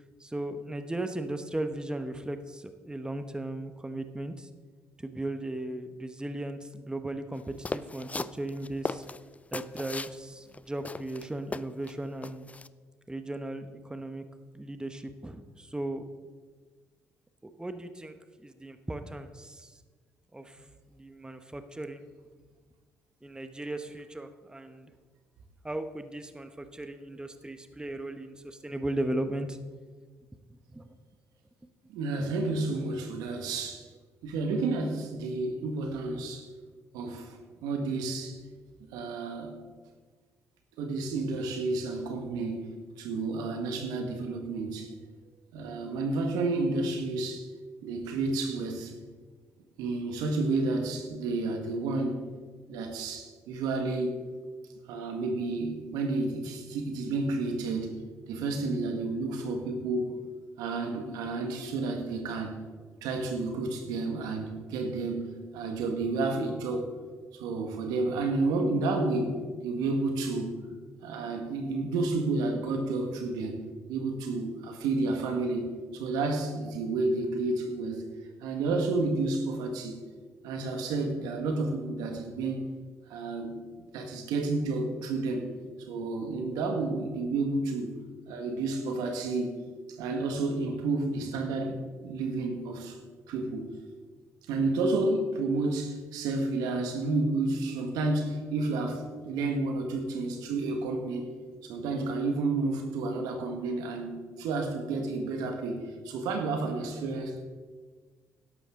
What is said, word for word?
So, Nigeria's industrial vision reflects a long term commitment to build a resilient, globally competitive manufacturing base that drives job creation, innovation, and regional economic leadership. So, what do you think is the importance of the manufacturing in Nigeria's future, and how could these manufacturing industries play a role in sustainable development? Yeah, thank you so much for that. If you are looking at the importance of all these uh, all these industries and company to our national development, uh, manufacturing industries they create wealth in such a way that they are the one that usually uh, maybe when they, it, is- it is being created, the first thing is that they will look for people and and so that they can try to recruit them and get them a job. They will have a job so for them, and in, one, in that way they'll be able to uh, the, the, those people that got job through them be able to uh, feed their family. So that's the way they create wealth, and they also reduce poverty. As I've said, there are a lot of people that is being uh, that is getting job through them. So in that way, they'll be able to uh, reduce poverty and also improve the standard living of people. And it also promotes self-reliance. You, you sometimes if you have learned one or two things through a company, sometimes you can even move to another company and so as to get a better pay. So far you have an experience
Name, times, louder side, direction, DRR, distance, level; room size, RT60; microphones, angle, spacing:
voice 1, 0.2-4.5 5.0-9.0 9.5-12.5 13.1-14.2 14.5-16.1 17.4-18.1 18.4-19.7 20.3-20.6 20.9-22.0 23.2-24.9 25.6-29.6 30.7-30.9, right 1 dB, 10° right, 8 dB, 1.0 m, -36 dB
sound 1, 7.6-10.2 10.5-10.6 10.8-11.9 12.2-12.7, left 3 dB, 20° left, 0.5 m, -36 dB
voice 2, 31.9-33.9 34.2-36.5 36.9-38.4 38.9-39.6 40.8-44.9 45.5-47.5 47.8-48.9 49.8-52.2 52.7-54.2 54.9-58.0 58.3-60.1 60.6-62.6 63.0-66.9 67.3-70.5 71.0-73.6 73.9-78.0 78.4-80.0 80.4-82.6 83.1-83.6 83.9-85.5 85.9-87.9 88.3-89.5 89.9-93.0 93.3-93.7 94.5-101.3 101.6-107.4, right 3 dB, 75° right, 4 dB, 1.6 m, -31 dB
12.5 x 11.5 x 3.8 m, 1.4 s
hypercardioid pair, 50°, 7 cm